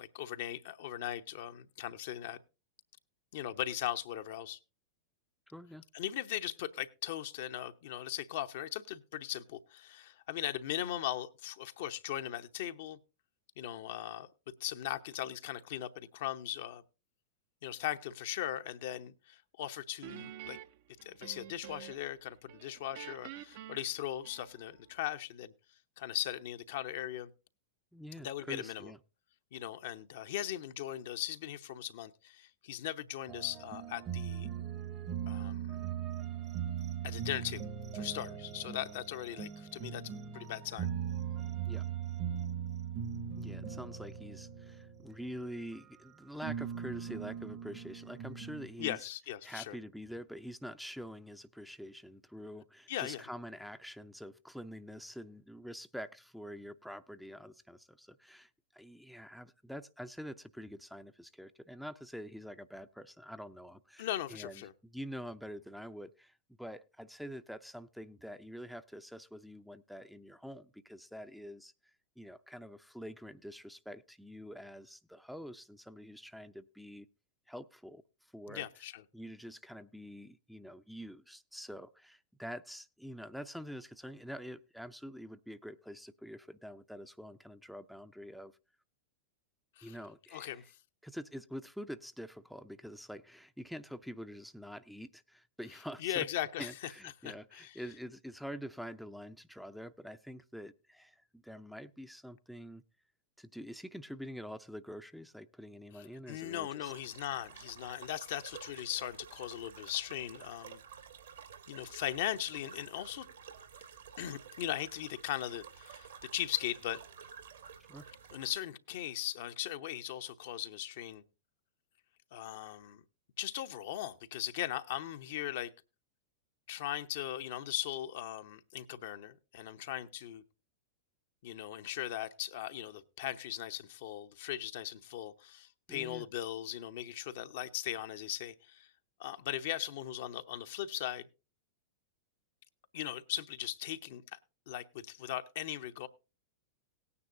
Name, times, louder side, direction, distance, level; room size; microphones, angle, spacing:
voice 1, 0.0-2.4 3.3-4.6 5.9-13.0 13.6-14.3 14.6-16.8 17.6-20.6 21.0-25.5 26.0-27.3 28.2-28.9 29.5-34.5 35.3-35.8 37.0-37.6 37.9-40.9 48.8-49.8 52.9-53.2 64.0-64.7 78.5-79.0 89.8-90.0 90.3-90.6 96.0-96.9 97.2-97.8 105.9-110.8 111.7-113.3 114.2-117.0 118.3-121.2 122.3-123.0 123.4-125.7 126.7-130.4 131.4-138.9 139.2-141.3 142.9-144.4 144.7-146.1, left 12 dB, 60° left, 0.8 m, -39 dB
voice 2, 5.5-5.8 27.9-29.0 41.7-41.8 43.4-49.1 49.4-71.7 72.2-77.1 77.5-78.7 79.1-88.5 89.8-90.7 91.0-96.3 96.6-102.8 103.4-106.9 117.9-118.0 135.9-136.3, equal, ahead, 0.6 m, -46 dB
Guitar, 20.0-22.2 22.5-24.8, right 12 dB, 55° right, 0.7 m, -48 dB
Ethno Ambience, 33.3-46.1 46.4-48.7, right 8 dB, 35° right, 1.0 m, -39 dB
sound 1, 106.8-118.5, right 7 dB, 75° right, 2.6 m, -52 dB
18.0 x 9.7 x 2.6 m
figure-of-eight pair, 100°, 0 cm